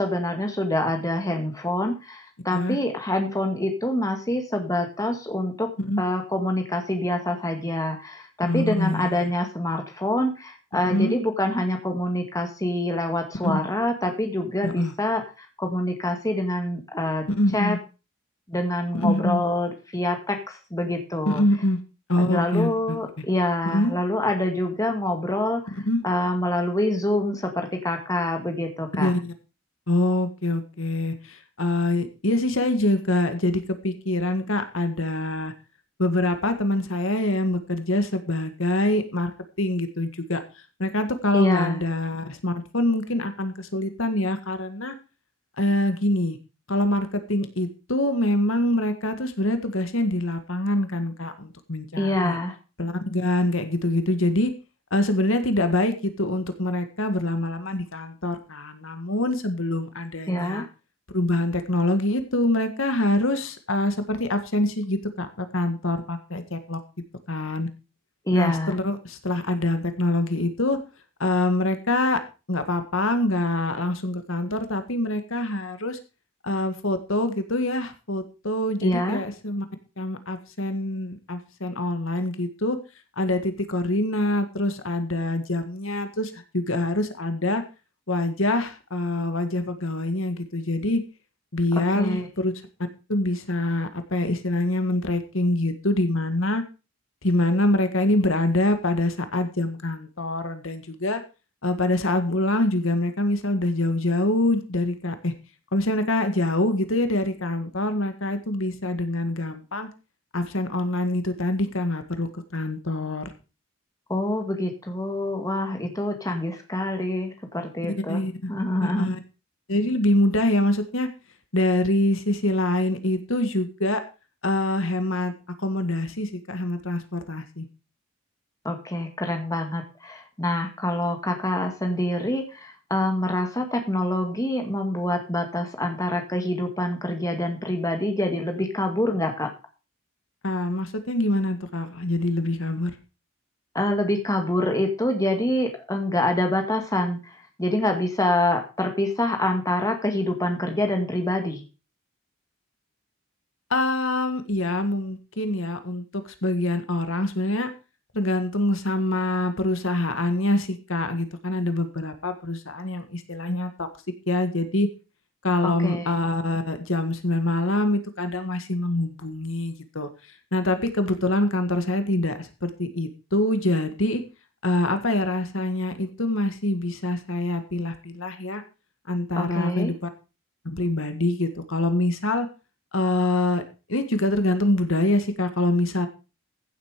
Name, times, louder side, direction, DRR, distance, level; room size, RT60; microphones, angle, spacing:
voice 1, 0.0-5.7 6.0-17.2 17.5-17.8 18.5-21.4 22.2-25.7 26.0-29.1 41.3-41.8 52.0-52.5 60.3-60.7 68.3-68.8 78.8-79.2 91.9-92.3 114.1-118.2 118.5-119.1 128.6-139.5 143.7-151.6 165.6-166.1 179.4-179.9, left 1 dB, 15° left, 4 dB, 2.1 m, -26 dB
voice 2, 8.4-9.3 10.9-11.1 13.4-13.6 14.6-14.9 17.3-17.8 18.9-19.4 21.3-21.8 22.1-23.0 23.7-23.9 25.7-26.0 28.9-29.3 29.9-35.5 36.0-39.3 39.6-40.4 40.8-45.0 45.6-46.4 46.7-52.4 52.8-54.5 54.9-60.7 61.1-66.8 67.3-67.7 68.3-70.8 71.2-72.2 72.5-76.0 76.4-79.7 80.0-82.8 83.2-87.6 88.1-91.0 91.5-92.5 93.1-96.6 97.2-101.2 101.6-105.3 105.7-109.9 110.3-113.3 118.1-118.5 118.8-119.2 119.7-121.1 121.5-124.0 124.4-125.3 125.6-127.7 131.9-132.0 140.4-142.9 153.7-157.7 158.1-163.9 164.3-164.9 165.4-170.1 170.5-174.2 174.6-178.6 179.1-180.1 180.7-182.5 182.9-183.6 183.9-186.1, left 1 dB, 70° left, 9 dB, 1.8 m, -25 dB
15.5 x 7.8 x 5.1 m, 0.31 s
head